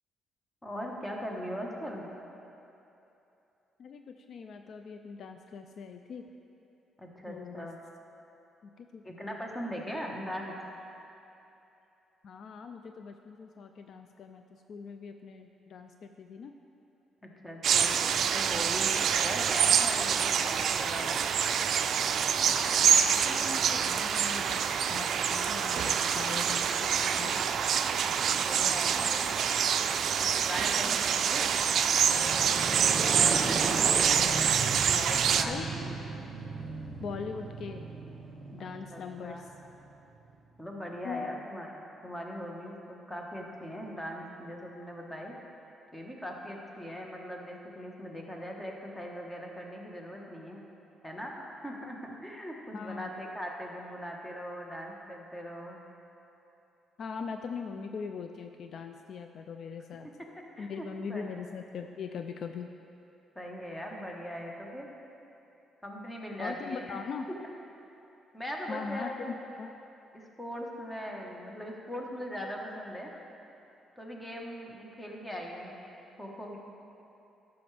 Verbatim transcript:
और क्या कर रही हो आजकल? अरे कुछ नहीं, मैं तो अभी अपनी डांस क्लास से आई थी। अच्छा तो अच्छा। बस उठी थी। इतना पसंद है क्या डांस? हाँ, मुझे तो बचपन से शौक है डांस का। मैं तो स्कूल में भी अपने डांस करती थी ना। अच्छा अच्छा, डांस में हॉबी है क्या है मतलब डांस के अलावा? हाँ, मतलब है मेरा शौक है ना, मतलब गाने गाने का शौक है। बढ़िया है यार। गाने गाने सीखती हो? वही बॉलीवुड के अच्छा डांस अच्छा। नंबर्स। चलो बढ़िया है यार, तुम्हारी तुम्हारी हॉबीज तो काफी अच्छी हैं। डांस जैसे तुमने बताई तो ये भी काफी अच्छी है। मतलब बेसिकली इसमें देखा जाए तो एक्सरसाइज वगैरह करने की जरूरत नहीं है, है ना? कुछ हाँ बनाते खाते गुनगुनाते रहो, डांस करते रहो। हाँ, मैं तो अपनी मम्मी को भी बोलती हूँ कि डांस किया करो मेरे साथ। तो मेरी मम्मी भी मेरे साथ करती है कभी कभी। सही है यार, बढ़िया है तो फिर कंपनी मिल और जाती तुम है। बताओ ना। मैं तो हाँ बस यार हाँ, तुम अभी बताओ। स्पोर्ट्स में, मतलब स्पोर्ट्स मुझे ज्यादा पसंद है। तो अभी गेम खेल के आई हूँ, खो खो।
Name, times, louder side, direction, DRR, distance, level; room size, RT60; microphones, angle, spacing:
voice 1, 0.6-2.1 7.0-7.8 9.0-10.5 17.2-21.2 28.0-29.4 30.4-31.6 31.8-33.3 33.7-34.2 34.9-36.0 38.6-39.4 40.6-41.7 42.0-45.3 45.9-50.6 51.0-55.8 60.6-61.2 63.3-64.9 65.8-67.0 68.3-69.6 70.1-73.1 74.0-75.8 76.2-76.6, equal, 10° left, 0 dB, 1.2 m, -40 dB
voice 2, 3.8-6.2 7.3-7.7 8.6-9.0 12.2-14.4 14.7-16.5 22.9-27.4 35.5-35.7 37.0-37.8 38.5-39.5 41.0-41.4 52.7-53.2 57.0-60.1 60.6-62.7 66.4-67.3 68.7-69.7, left 5 dB, 65° left, 6 dB, 0.3 m, -41 dB
sound 1, 17.6-35.4, right 8 dB, 65° right, 0.3 m, -26 dB
Motorcycle, 31.9-40.0, right 3 dB, 45° right, 0.8 m, -36 dB
12.5 x 5.9 x 3.3 m, 2.9 s
cardioid pair, 90°, 0 cm